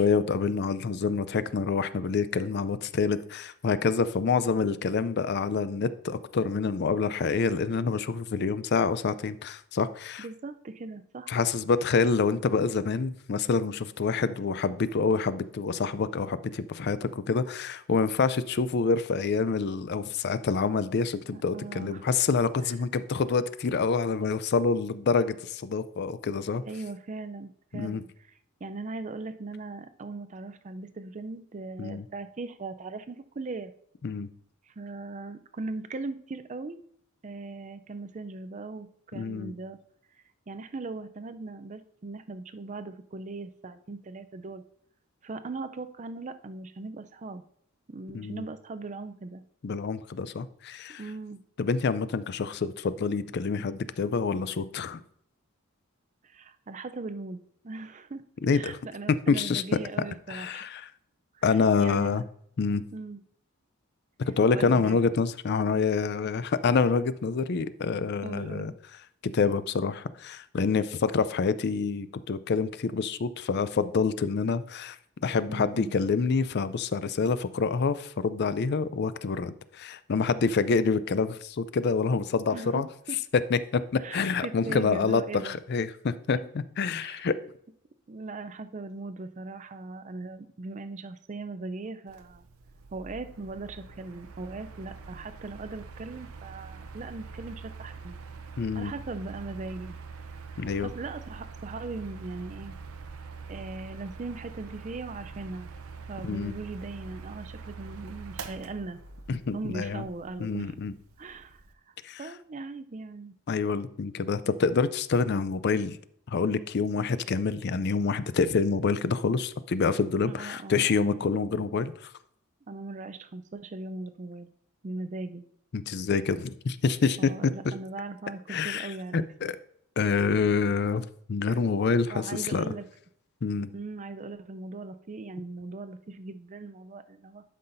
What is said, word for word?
شوية وتقابلنا قعدنا هزرنا وضحكنا روحنا بالليل اتكلمنا على الواتس تالت وهكذا. فمعظم الكلام بقى على النت أكتر من المقابلة الحقيقية لأن أنا بشوفه في اليوم ساعة أو ساعتين. صح؟ بالظبط كده صح. حاسس بتخيل لو أنت بقى زمان مثلا وشفت واحد وحبيته أوي، حبيت تبقى صاحبك أو حبيت يبقى في حياتك وكده، وما ينفعش تشوفه غير في أيام ال... أو في ساعات العمل دي عشان تبدأوا اه تتكلموا. حاسس العلاقات زمان كانت بتاخد وقت كتير أوي على ما يوصلوا لدرجة الصداقة أو كده. صح؟ ايوه فعلا فعلا. مم. يعني انا عايزه اقول لك ان انا اول ما اتعرفت على البيست فريند مم. بتاعتي فتعرفنا في الكليه. مم. فكنا بنتكلم كتير قوي. آه، كان ماسنجر بقى وكان من مم. ده. يعني احنا لو اعتمدنا بس ان احنا بنشوف بعض في الكليه الساعتين ثلاثه دول، فانا اتوقع انه لا، مش هنبقى اصحاب. مش هنبقى مم. اصحاب بالعمق ده. بالعمق ده. صح. مم. طب انت عامة كشخص بتفضلي تكلمي حد كتابة ولا صوت؟ على حسب المود. ايه ده؟ لا انا انا مش مزاجيه قوي بصراحه. يعني انا انا مم. مم. كنت اقول لك انا قولي من وجهة قولي. نظري انا أنا من وجهة نظري قولي. آه، كتابة بصراحة. لان في فترة في حياتي كنت بتكلم كتير بالصوت، ففضلت ان انا احب حد مم. يكلمني فابص على الرسالة فاقراها فارد عليها واكتب الرد. لما حد يفاجئني بالكلام في الصوت كده ولا مصدع بسرعة ثانيا ممكن يتفاجئ بقى ايه الطخ ده؟ لا على حسب المود بصراحة. أنا بما إني شخصية مزاجية، فأوقات ما بقدرش أتكلم، أوقات لأ، حتى لو قادرة أتكلم فلأ، نتكلم شات أحسن. على مم. حسب بقى مزاجي. ايوه. أصل لأ، صح... صحابي يعني إيه، آه لامسين الحتة دي فيا وعارفينها، مم. فبيقولوا لي دايما اه شكلك مش هيقلنا. هم ايوه. بيخافوا قالوا. مم. فيعني يعني. ايوه الاتنين كده. طب تقدري تستغني عن الموبايل؟ هقول لك يوم واحد كامل، يعني يوم واحد تقفل الموبايل كده خالص تحطيه بقى في الدولاب اه اه. تعيشي يومك كله من غير موبايل؟ أنا مرة عشت خمستاشر يوم من غير موبايل بمزاجي. انت ازاي كده؟ اه لا، انا بعرف اعمل كنترول قوي على نفسي. آه، من غير موبايل حاسس وعايزه اقول لا. لك، مم. امم عايزه اقول لك الموضوع لطيف، يعني الموضوع لطيف جدا، الموضوع اللي هو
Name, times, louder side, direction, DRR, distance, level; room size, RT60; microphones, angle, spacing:
voice 1, 0.0-10.3 11.3-26.6 27.7-28.0 31.8-32.0 34.0-34.3 39.1-39.5 48.1-48.4 49.6-51.0 51.6-55.0 58.4-58.8 59.3-59.6 60.3-60.9 61.4-62.2 62.6-62.8 64.4-68.7 69.2-75.0 75.2-82.9 83.3-86.4 86.8-87.3 98.6-98.9 100.6-100.9 106.2-106.5 109.3-110.0 110.4-110.9 112.0-112.2 113.5-116.0 116.3-122.1 125.7-127.7 128.5-128.9 129.1-129.6 130.0-132.7 133.4-133.7, left 5 dB, 50° left, 14 dB, 0.4 m, -27 dB
voice 2, 10.2-11.4 21.3-22.0 26.6-28.1 28.6-33.7 34.7-36.8 37.2-39.8 40.5-44.6 45.2-47.4 47.9-49.4 51.0-51.4 56.2-58.2 58.5-60.7 61.3-61.4 61.8-62.3 62.9-63.2 64.5-65.1 68.2-68.7 75.5-76.0 82.5-83.2 84.0-85.6 86.3-86.4 87.0-87.3 88.1-92.5 92.9-98.2 98.7-100.0 100.5-102.8 103.5-105.7 106.1-109.0 109.5-110.7 111.2-111.6 112.2-113.3 120.3-121.2 122.7-124.5 124.8-125.4 127.2-129.5 131.5-131.7 132.1-132.8 133.7-137.4, right 3 dB, 35° right, 11 dB, 0.4 m, -39 dB
Mechanical fan, 92.1-111.7, right 4 dB, 80° right, 0.7 m, -44 dB
12.0 x 5.6 x 2.6 m, 0.67 s
head